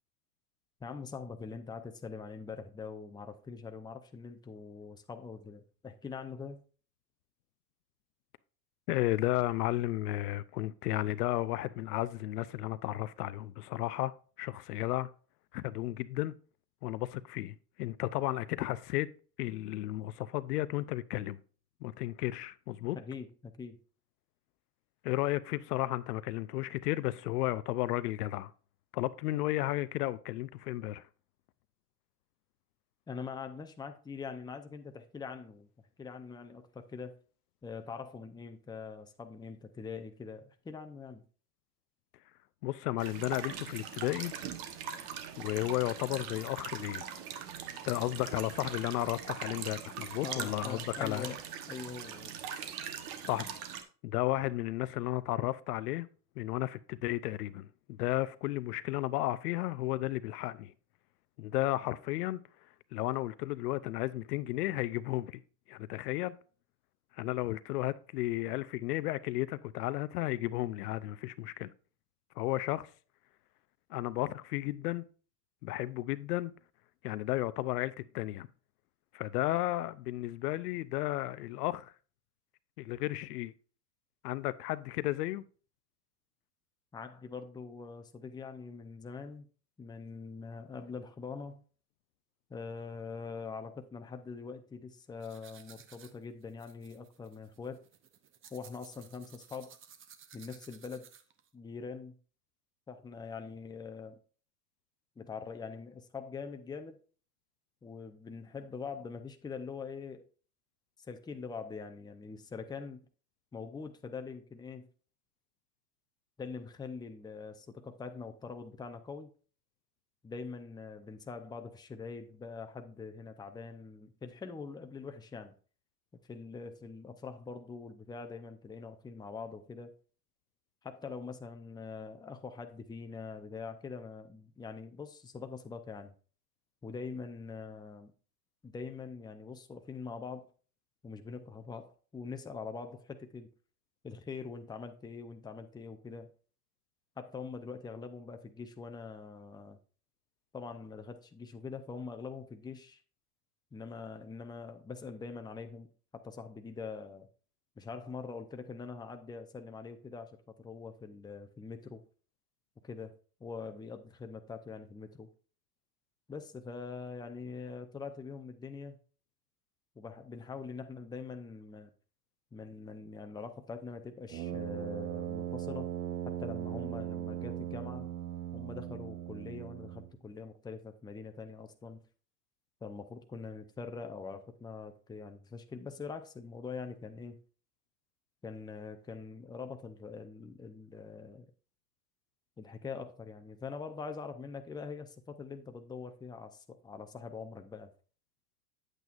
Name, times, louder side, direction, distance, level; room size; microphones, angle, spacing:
voice 1, 0.8-6.6 22.9-23.8 33.1-35.7 36.0-37.2 37.6-41.2 50.2-51.4 51.7-52.4 86.9-89.5 89.8-91.6 92.5-97.8 98.5-99.8 100.3-101.1 101.5-102.2 102.9-104.2 105.2-107.0 107.8-110.2 111.0-113.1 113.5-114.9 116.4-119.3 120.2-125.6 126.3-129.9 130.8-136.1 136.8-138.1 138.6-140.5 141.0-143.5 144.0-146.3 147.2-149.8 150.5-153.0 153.7-157.3 157.8-162.0 162.8-163.1 163.4-165.3 166.3-169.0 170.0-171.9 172.5-175.9 176.2-178.1 178.5-182.0 182.8-187.4 188.4-191.5 192.6-197.9, left 5 dB, 10° left, 0.6 m, -43 dB
voice 2, 8.9-15.1 15.5-16.3 16.8-19.1 19.4-21.4 21.8-23.0 25.0-28.5 28.9-31.1 42.6-44.4 45.4-47.1 47.9-51.3 53.2-53.6 54.0-56.1 56.4-60.7 61.4-62.4 62.9-65.4 65.7-66.3 67.2-71.7 72.4-72.9 73.9-75.1 75.6-76.5 77.0-78.5 79.1-81.9 82.8-83.5 84.2-85.4, left 16 dB, 65° left, 0.6 m, -33 dB
sound 1, 43.0-53.8, right 8 dB, 50° right, 1.2 m, -41 dB
sound 2, 95.2-101.5, right 8 dB, 25° right, 0.8 m, -57 dB
Brass instrument, 174.3-180.2, right 11 dB, 80° right, 0.7 m, -38 dB
9.0 x 8.1 x 2.5 m
hypercardioid pair, 95°, 49 cm